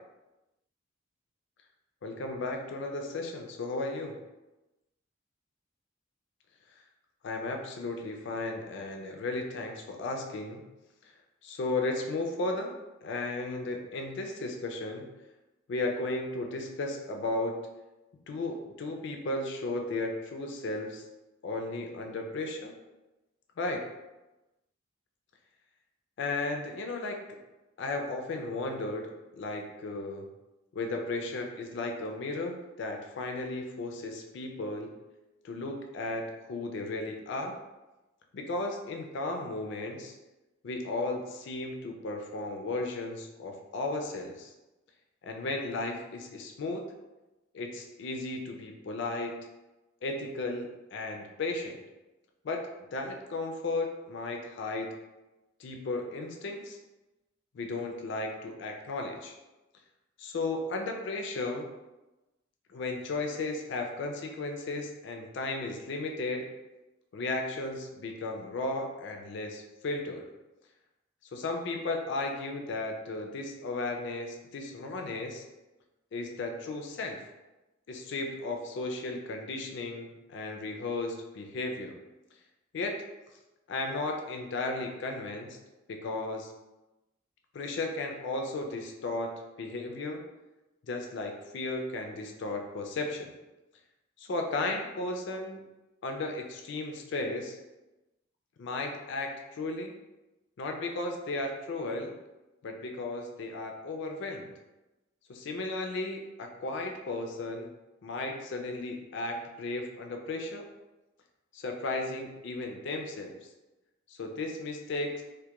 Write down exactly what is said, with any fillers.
Welcome back to another session. So, how are you? I am absolutely fine and really thanks for asking. So, let's move further. And in this discussion, we are going to discuss about do do people show their true selves only under pressure? Right. And you know, like I have often wondered, like uh, whether pressure is like a mirror that finally forces people to look at who they really are. Because in calm moments, we all seem to perform versions of ourselves. And when life is smooth, it's easy to be polite, ethical, and patient. But that comfort might hide deeper instincts we don't like to acknowledge. So, under pressure, when choices have consequences and time is limited, reactions become raw and less filtered. So, some people argue that uh, this awareness, this rawness, is the true self, stripped of social conditioning and rehearsed behavior. Yet, I am not entirely convinced because pressure can also distort behavior, just like fear can distort perception. So, a kind person under extreme stress might act cruelly, not because they are cruel, but because they are overwhelmed. So, similarly, a quiet person might suddenly act brave under pressure, surprising even themselves. So, this mistakes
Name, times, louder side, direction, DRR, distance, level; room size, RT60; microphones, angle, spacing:
voice 1, 2.0-4.2 7.2-10.6 11.0-11.1 11.4-12.7 13.0-15.1 15.7-17.6 18.3-21.0 21.4-22.7 23.6-23.8 26.2-27.2 27.8-30.3 30.7-34.9 35.4-37.6 38.3-40.1 40.6-44.5 45.2-46.8 47.5-49.4 50.0-51.8 52.4-52.6 52.9-54.9 55.6-56.8 57.5-59.3 60.2-61.7 62.7-66.5 67.1-70.3 71.3-75.4 76.1-77.2 77.9-82.0 82.7-83.0 83.7-85.6 85.9-86.5 87.5-89.3 89.6-90.2 90.9-93.3 94.2-95.6 96.0-97.6 98.6-99.9 100.6-102.1 102.6-104.5 105.3-107.7 108.0-110.6 111.5-113.3 114.1-115.2, left 2 dB, 60° left, 3 dB, 0.4 m, -35 dB
2.2 x 2.1 x 2.8 m, 1.1 s
head